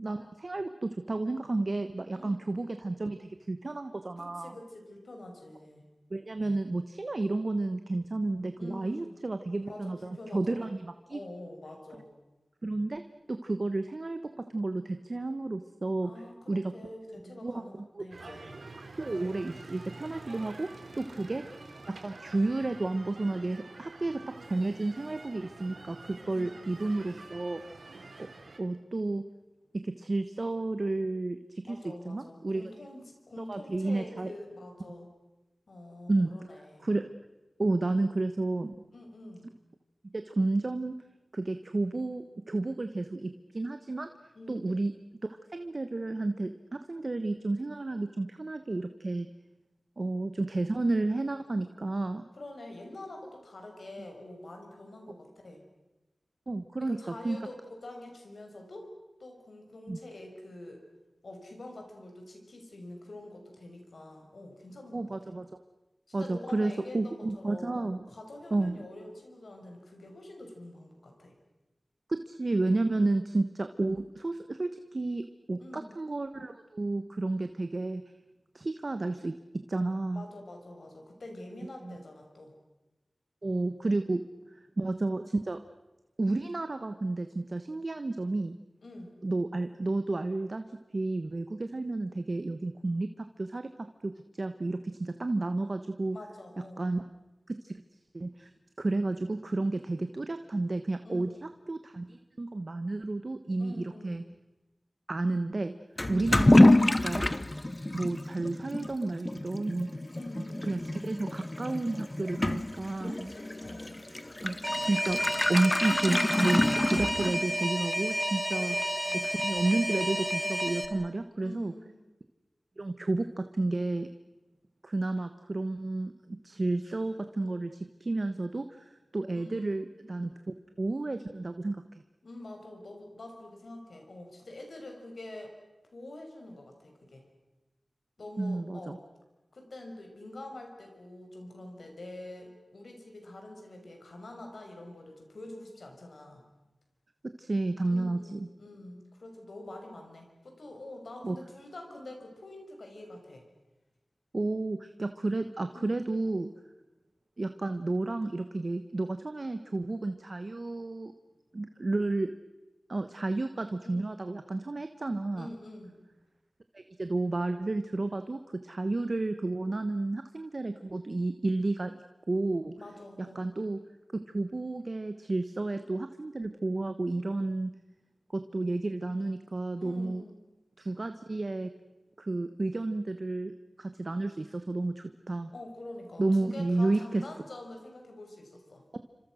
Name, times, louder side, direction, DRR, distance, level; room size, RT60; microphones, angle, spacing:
voice 1, 0.0-4.5 6.1-11.2 12.6-13.0 13.3-16.1 16.5-16.7 17.4-17.6 17.9-18.1 19.0-20.7 21.0-21.4 21.9-27.6 28.2-28.3 28.6-29.2 29.7-31.4 31.6-32.6 33.4-34.3 36.1-36.3 36.8-37.1 37.6-38.7 40.1-41.0 41.3-44.1 44.5-44.9 45.2-49.3 50.0-52.2 56.5-57.4 59.9-60.0 64.9-65.6 66.1-68.0 68.5-68.8 72.1-75.2 75.5-78.0 78.5-80.2 81.8-82.0 83.4-84.2 84.8-85.6 86.2-88.6 89.2-90.6 90.9-93.7 94.0-94.1 94.4-96.2 96.8-97.1 97.5-97.8 98.1-98.5 98.8-104.2 105.1-105.7 106.1-107.2 107.9-109.9 110.6-113.3 114.4-114.5 114.8-115.2 115.5-118.7 119.2-121.7 122.8-124.1 124.8-128.8 129.1-131.8 138.4-139.0 147.4-148.5 151.2-151.4 154.3-156.5 157.4-161.1 161.5-162.3 162.9-165.5 166.7-171.9 172.3-172.7 173.3-173.8 174.1-177.7 178.3-180.2 180.8-181.7 182.2-183.5 183.8-185.5 186.2-187.2 188.9-189.0, right 2 dB, 55° right, 9 dB, 1.2 m, -31 dB
voice 2, 4.2-5.9 8.6-9.2 9.6-10.7 11.1-12.1 16.0-17.7 18.0-18.6 20.9-21.3 26.2-26.8 31.6-35.1 35.7-36.9 38.9-39.5 44.3-44.7 52.4-55.6 56.8-57.6 57.8-58.9 59.2-60.8 61.2-65.1 66.1-71.4 72.9-73.0 75.6-75.9 80.1-82.5 88.8-89.1 96.1-96.9 101.0-101.4 103.6-104.1 106.0-106.3 110.1-110.7 113.1-114.0 118.5-118.8 119.1-119.4 121.4-121.9 129.4-129.8 132.2-135.5 135.9-137.2 138.2-139.0 139.5-146.4 147.9-153.4 155.7-156.0 163.8-164.1 165.3-166.0 172.8-173.4 179.8-180.3 185.5-188.8, left 1 dB, 80° left, 3 dB, 6.2 m, -46 dB
sound 1, 18.1-28.6, right 3 dB, 85° right, 2.8 m, -48 dB
Toilet flush / Liquid, 106.0-117.6, left 1 dB, 30° left, 1.1 m, -27 dB
Alarm, 114.6-120.9, equal, 5° left, 2.5 m, -31 dB
28.5 x 26.0 x 6.4 m, 1.1 s
wide cardioid pair, 60°, 0 cm